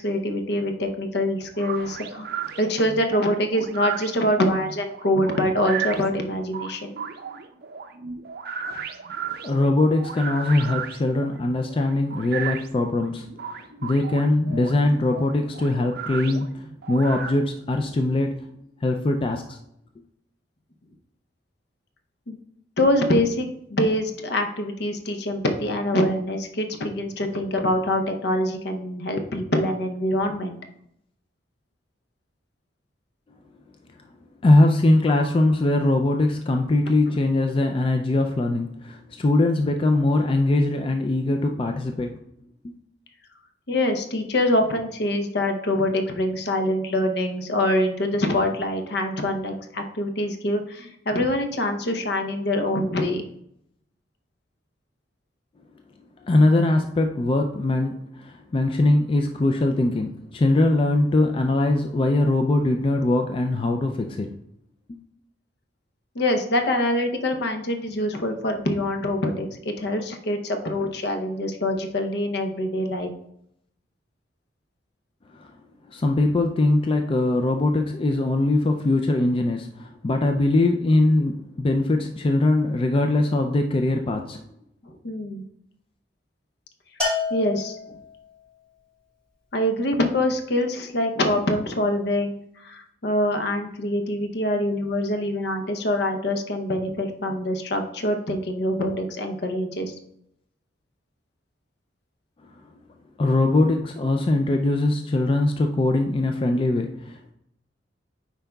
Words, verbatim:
creativity with technical skills. It shows that robotic is not just about wires and code, but also about imagination. Robotics can also help children understanding real life problems. They can design robotics to help clean, move objects, or stimulate helpful tasks. Those basic based activities teach empathy and awareness. Kids begins to think about how technology can help people and environment. I have seen classrooms where robotics completely changes the energy of learning. Students become more engaged and eager to participate. Yes, teachers often says that robotics brings silent learnings or into the spotlight. Hands-on like activities give everyone a chance to shine in their own way. Another aspect worth men- mentioning is crucial thinking. Children learn to analyze why a robot did not work and how to fix it. Yes, that analytical mindset is useful for beyond robotics. It helps kids approach challenges logically in everyday life. Some people think like uh, robotics is only for future engineers, but I believe in benefits children regardless of their career paths. Hmm. Yes, I agree because skills like problem solving uh, and creativity are universal. Even artists or writers can benefit from the structured thinking robotics encourages. Robotics also introduces children to coding in a friendly way.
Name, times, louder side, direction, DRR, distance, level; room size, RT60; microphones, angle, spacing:
voice 1, 0.0-2.3 2.6-7.0 22.3-22.4 22.8-30.6 43.7-53.2 66.1-73.1 85.0-85.4 87.3-88.0 89.5-99.9, left 1 dB, 60° left, 5 dB, 0.7 m, -25 dB
sound 1, 1.5-17.3, right 7 dB, 55° right, 0.5 m, -35 dB
voice 2, 9.4-13.3 13.5-18.5 18.8-19.6 34.4-42.2 42.6-42.7 56.3-64.3 64.9-65.0 75.4-75.5 75.9-84.4 103.2-107.3, left 2 dB, 30° left, 4 dB, 0.3 m, -21 dB
Bell, 87.0-88.4, left 3 dB, 5° left, 1.2 m, -28 dB
9.0 x 4.6 x 2.3 m, 0.75 s
head